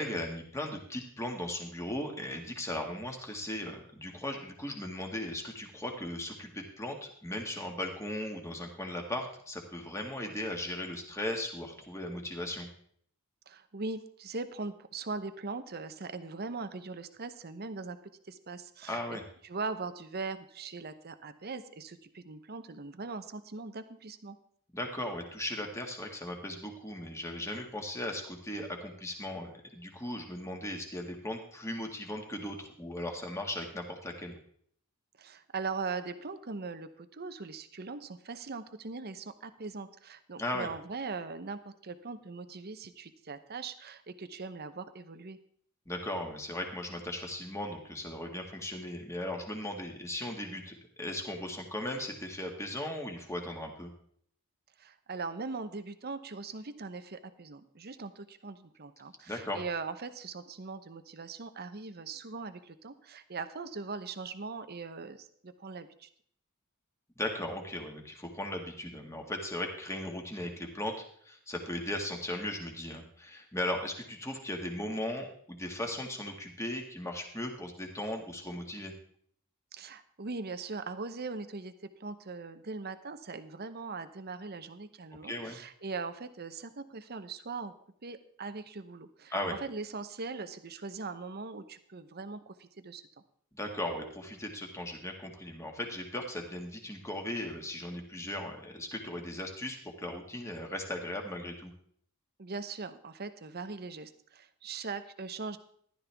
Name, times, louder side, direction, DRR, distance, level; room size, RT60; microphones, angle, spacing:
voice 1, 0.0-12.7 18.9-19.2 24.7-34.3 40.4-40.7 45.9-53.9 59.3-59.6 67.2-78.9 85.2-85.6 89.3-89.5 93.5-101.7, left 1 dB, 15° left, 2 dB, 1.9 m, -37 dB
voice 2, 13.5-18.0 18.2-19.0 19.4-24.4 35.2-45.4 54.8-66.1 79.7-87.7 88.0-93.0 102.4-105.6, right 4 dB, 45° right, 11 dB, 0.8 m, -40 dB
14.5 x 12.0 x 3.5 m, 0.62 s
head